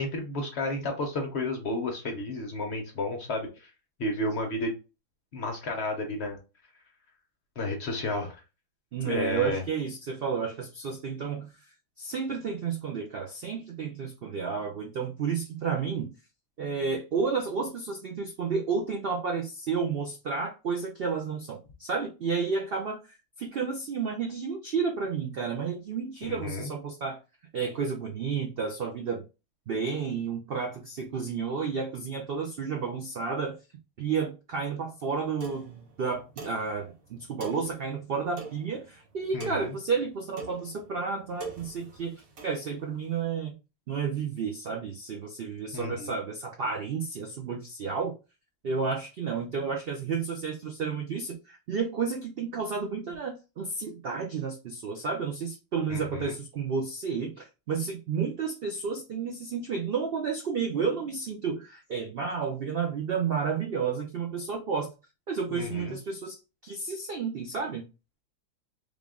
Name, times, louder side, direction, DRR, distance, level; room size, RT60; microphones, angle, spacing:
voice 1, 0.0-3.7 4.0-4.7 5.3-6.4 7.6-8.4 9.0-9.6 26.2-26.7 39.3-39.7 45.7-46.1 55.9-56.3 65.5-66.0, left 2 dB, 55° left, 3 dB, 0.8 m, -32 dB
voice 2, 8.9-11.5 12.0-16.1 16.6-27.2 27.5-29.2 29.7-33.5 34.0-43.5 43.9-48.1 48.6-64.9 65.3-67.8, right 5 dB, 80° right, 1 dB, 0.5 m, -31 dB
sound 1, 35.4-43.2, right 3 dB, 65° right, 1.4 m, -45 dB
3.5 x 2.4 x 3.5 m, 0.30 s
omnidirectional pair, 1.7 m